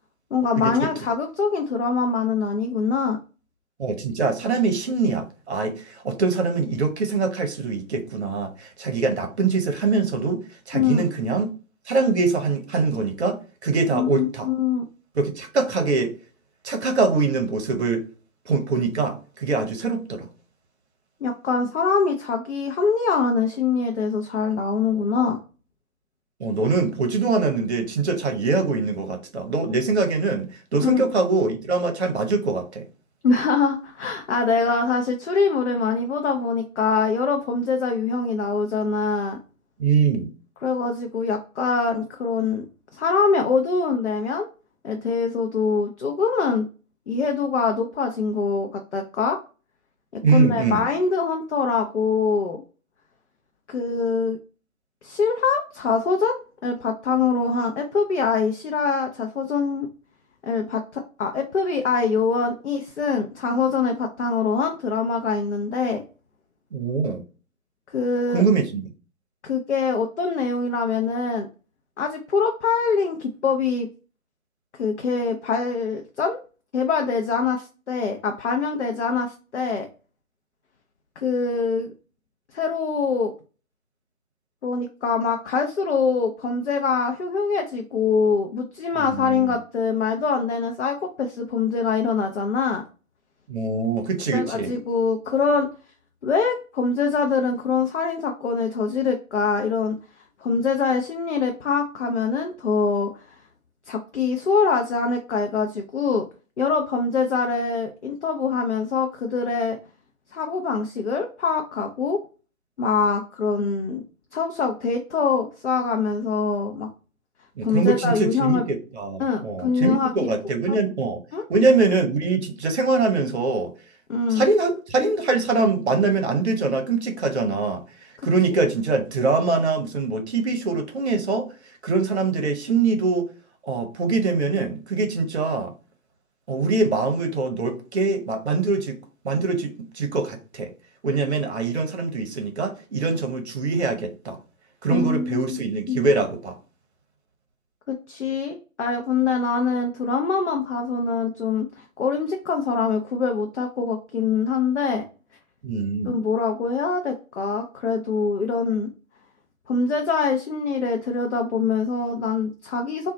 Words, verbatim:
뭔가 되게 마냥 좋더 자극적인 드라마만은 아니구나. 어 진짜 사람의 심리학 '아 어떤 사람은 이렇게 생각할 수도 있겠구나.' 자기가 나쁜 짓을 하면서도 자기는 음. 그냥 사랑 위해서 한 하는 거니까 그게 다 옳다. 음. 그렇게 착각하게 착각하고 있는 모습을 보 보니까 그게 아주 새롭더라. 약간 사람이 자기 합리화하는 심리에 대해서 잘 나오는구나. 어 너는 보지도 않았는데 진짜 잘 이해하고 있는 것 같다. 너 내 생각에는 너 음. 성격하고 이 드라마 잘 맞을 것 같아. 아 내가 사실 추리물을 많이 보다 보니까 여러 범죄자 유형이 나오잖아. 음. 그래 가지고 약간 그런 사람의 어두운 내면에 대해서도 조금은 이해도가 높아진 것 같달까? 음 예컨대 음. 마인드헌터라고 그 실화 자서전을 바탕으로 한 에프비아이 실화 자서전을 바탕 아 에프비아이 요원이 쓴 자서전을 바탕으로 한 드라마가 있는데 오. 그 궁금해지네. 그게 어떤 내용이라면은 아직 프로파일링 기법이 그게 발전? 개발되지 않았을 때 아 발명되지 않았을 때 그 새로 그러니까 막 갈수록 범죄가 흉흉해지고 묻지마 살인 음. 같은 말도 안 되는 사이코패스 범죄가 일어나잖아. 어 그치, 그래 그치. 가지고 그런 '왜 범죄자들은 그런 살인 사건을 저지를까?' 이런 범죄자의 심리를 파악하면은 더 잡기 수월하지 않을까 해 가지고 여러 범죄자를 인터뷰하면서 그들의 사고방식을 파악하고 막 그런 차곡차곡 데이터 쌓아가면서 막 어 그런 거 범죄자 진짜 유형을 재밌겠다. 응 어 재밌을 것 분류하기도 같아. 한 왜냐면 어 응? 왜냐면은 우리 진짜 생활하면서 음. 살인한 살인할 사람 만나면 안 되잖아. 끔찍하잖아. 그러니까 그치. 진짜 드라마나 무슨 뭐 티비 쇼를 통해서 그런 사람들의 심리도 어 보게 되면은 그게 진짜 어 우리의 마음을 더 넓게 마 만들어질 만들어질 질 것 같아. 왜냐면 '아 이런 사람도 있으니까 이런 점을 주의해야겠다.' 그런 거를 배울 수 있는 음. 기회라고 봐. 그치. 아이 근데 나는 드라마만 봐서는 좀 꺼림칙한 사람을 구별 못할 것 같기는 한데 좀 음. 뭐라고 해야 될까? 그래도 이런 범죄자의 심리를 들여다보면서 난 자기 속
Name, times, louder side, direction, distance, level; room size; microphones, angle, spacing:
voice 1, 0.3-3.2 10.7-11.1 13.9-14.8 21.2-25.4 30.8-31.1 33.2-39.4 40.6-42.6 42.9-44.5 44.8-46.7 47.1-49.4 50.3-52.6 53.7-54.4 55.0-56.3 56.6-59.9 60.4-66.0 67.9-68.4 69.4-71.5 72.0-73.9 74.8-76.4 76.7-79.9 81.2-81.9 82.5-83.3 84.6-92.8 94.3-95.7 96.2-100.0 100.4-103.1 103.9-106.3 106.6-109.8 110.3-112.2 112.8-114.0 114.3-116.9 117.6-118.6 119.2-120.3 120.7-120.8 121.3-121.4 124.1-124.5 128.2-128.3 128.5-128.6 144.9-145.6 145.9-146.1 147.9-155.1 156.1-158.9 159.7-163.1, left 5 dB, 55° left, 0.6 m, -24 dB
voice 2, 3.8-10.4 10.7-11.5 11.9-14.5 15.2-16.1 16.6-18.0 18.5-20.3 26.4-32.8 39.8-40.3 50.2-50.8 66.7-67.2 68.3-68.8 89.0-89.5 93.5-94.7 117.6-121.2 121.5-123.7 124.3-127.8 128.2-131.5 131.8-133.3 133.7-135.7 136.5-139.0 139.2-140.7 141.0-144.4 144.8-146.6 155.6-156.1, right 4 dB, 50° right, 0.8 m, -23 dB
3.7 x 2.3 x 3.8 m
figure-of-eight pair, 155°, 42 cm